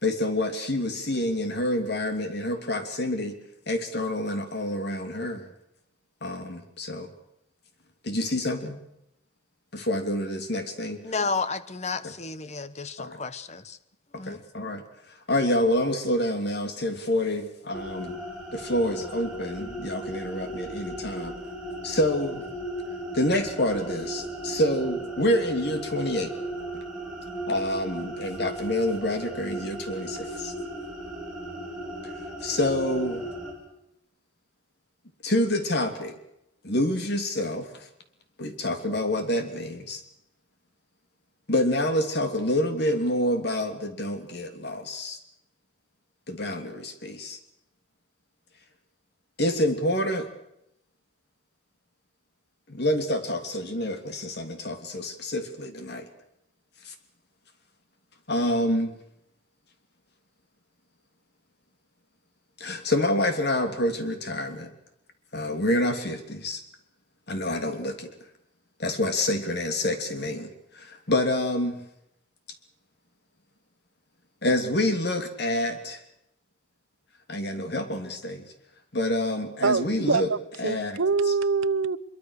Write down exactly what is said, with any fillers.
based on what she was seeing in her environment, in her proximity, external and all around her. Um, so, did you see something before I go to this next thing? No, I do not okay. see any additional right. questions. Okay, mm-hmm. all right. All right, y'all, well, I'm going to slow down now. It's ten forty. Um, the floor is open. Y'all can interrupt me at any time. So, the next part of this. So, we're in year twenty-eight. Um, and Doctor Mel and Broderick are in year twenty-six. So, to the topic, lose yourself. We've talked about what that means. But now let's talk a little bit more about the don't get lost, the boundary space. It's important. Let me stop talking so generically since I've been talking so specifically tonight. Um, so my wife and I are approaching retirement. Uh, we're in our fifties. I know I don't look it. That's what sacred and sexy mean. But um, as we look at, I ain't got no help on this stage, but um, as we look at,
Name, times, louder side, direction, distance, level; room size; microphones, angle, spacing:
voice 1, 0.0-3.3 3.7-5.5 6.2-7.1 8.0-8.8 9.7-11.0 12.0-12.1 13.0-13.2 14.3-14.8 15.3-18.2 18.5-21.3 21.8-22.4 23.1-26.3 27.5-30.5 32.4-33.2 35.2-36.1 36.6-37.7 38.4-40.0 41.5-45.2 46.3-47.4 49.4-50.3 52.7-56.1 56.8-56.9 58.3-59.0 62.6-64.7 65.3-66.6 67.3-68.1 68.8-71.8 74.4-76.0 77.3-78.5 78.9-80.3 80.6-81.0, left 1 dB, 55° left, 3.0 m, -27 dB
voice 2, 11.0-13.8 14.2-14.4, left 4 dB, 35° left, 1.1 m, -32 dB
sound 1, 17.7-33.5, right 1 dB, 5° right, 6.6 m, -36 dB
voice 3, 79.6-80.4 80.6-82.0, right 4 dB, 75° right, 0.8 m, -24 dB
24.0 x 23.5 x 6.6 m
head